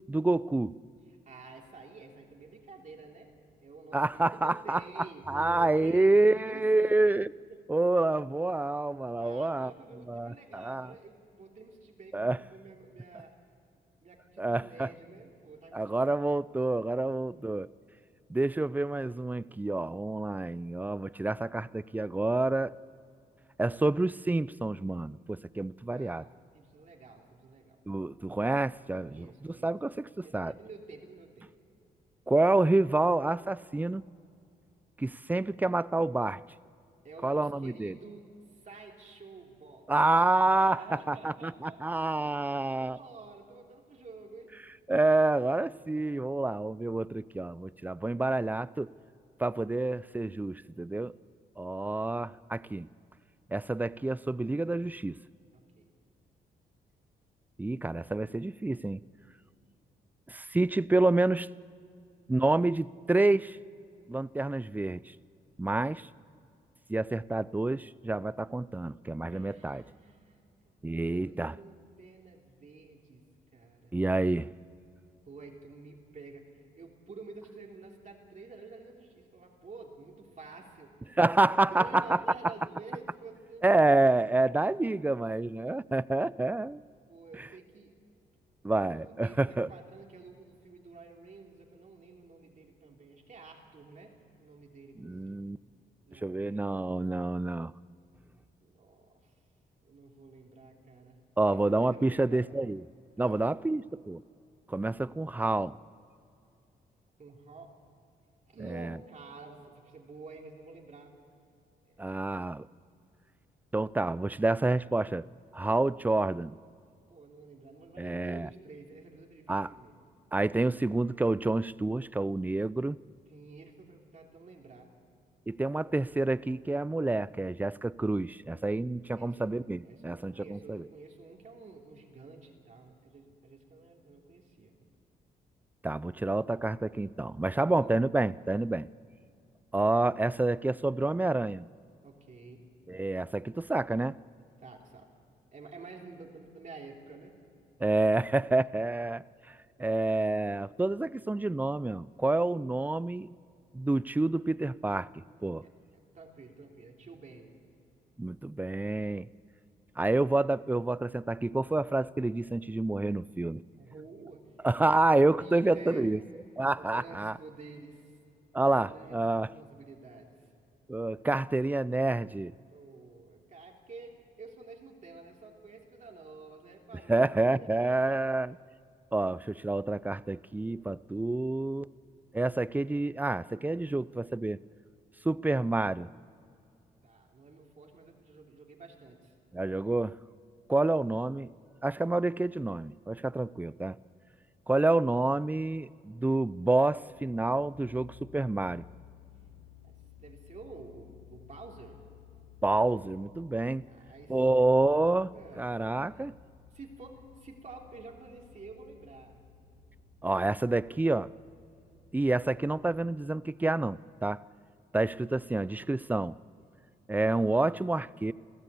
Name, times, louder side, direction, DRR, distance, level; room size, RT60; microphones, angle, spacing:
voice 1, 0.1-0.7 3.9-7.3 7.7-9.7 10.1-10.9 12.1-12.4 14.4-14.9 15.7-17.7 18.3-22.7 23.6-26.2 27.9-30.5 32.3-34.0 35.0-36.4 37.2-37.9 39.9-43.0 44.9-48.9 49.4-51.1 51.6-52.9 53.5-55.2 57.6-59.0 60.3-61.5 62.3-63.6 64.1-65.1 65.6-66.1 66.9-69.8 70.8-71.5 73.9-74.5 81.2-82.2 83.6-86.8 87.4-87.5 88.6-89.7 95.0-95.6 96.1-97.7 101.4-102.9 103.2-104.2 104.7-105.8 108.6-109.0 112.0-112.7 113.7-115.3 115.5-116.6 118.0-118.5 119.5-119.7 120.3-123.0 125.5-130.8 135.8-138.9 139.7-141.7 142.9-144.2 147.8-153.3 153.7-155.1 155.4-155.6 158.2-159.3 160.0-163.6 164.6-166.2 166.6-167.3 168.5-169.5 170.9-172.5 177.1-178.6 179.1-181.9 182.3-184.6 185.2-186.1 189.5-190.2 190.7-191.5 191.8-194.0 194.7-198.8 202.6-203.8 204.3-206.3 210.2-211.3 212.1-214.4 214.9-216.3 217.1-218.3, right 2 dB, 10° right, 19 dB, 0.5 m, -28 dB
voice 2, 1.2-3.3 3.6-7.0 9.2-13.4 14.0-16.4 25.9-27.8 29.0-29.7 30.2-31.5 37.0-38.3 38.5-39.9 40.4-41.9 42.8-44.5 55.5-55.9 69.3-74.0 75.3-81.0 81.4-83.8 84.1-84.7 87.1-88.0 88.9-95.6 96.0-96.7 98.6-99.3 99.8-101.2 101.5-102.5 103.2-103.4 107.2-107.7 108.5-111.2 111.9-112.2 117.1-120.0 123.3-124.9 129.2-134.8 137.6-137.9 142.0-142.7 144.6-145.1 145.5-147.4 155.6-157.5 163.8-164.5 165.4-166.1 166.8-168.1 168.6-170.3 172.7-178.5 187.0-189.3 199.8-202.0 203.9-204.8 205.3-206.3 206.7-209.4, right 4 dB, 45° right, 0 dB, 3.3 m, -50 dB
sound 1, 5.2-7.0, left 3 dB, 20° left, 3.5 m, -53 dB
sound 2, 196.9-213.1, left 8 dB, 85° left, 3.2 m, -56 dB
28.0 x 15.0 x 8.3 m, 2.5 s
cardioid pair, 80°, 17 cm